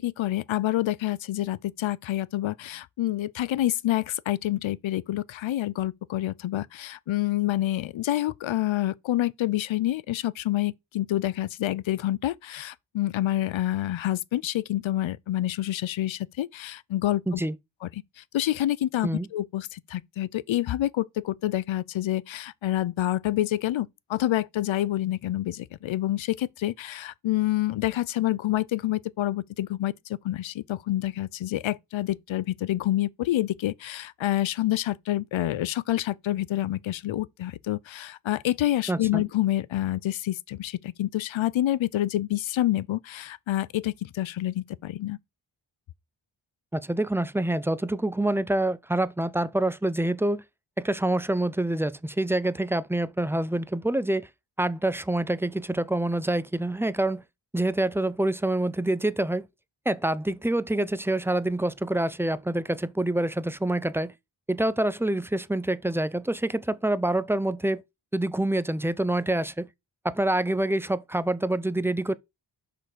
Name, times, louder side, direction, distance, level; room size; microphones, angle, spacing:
voice 1, 0.0-17.4 18.2-29.9 30.2-45.2, left 14 dB, 75° left, 0.6 m, -27 dB
voice 2, 38.9-39.2 46.7-50.4 50.8-54.3 54.6-57.2 57.5-59.5 59.9-64.1 64.5-67.8 68.1-69.7 70.0-72.1, right 1 dB, 5° right, 0.5 m, -26 dB
6.1 x 3.9 x 5.0 m
cardioid pair, 40°, 48 cm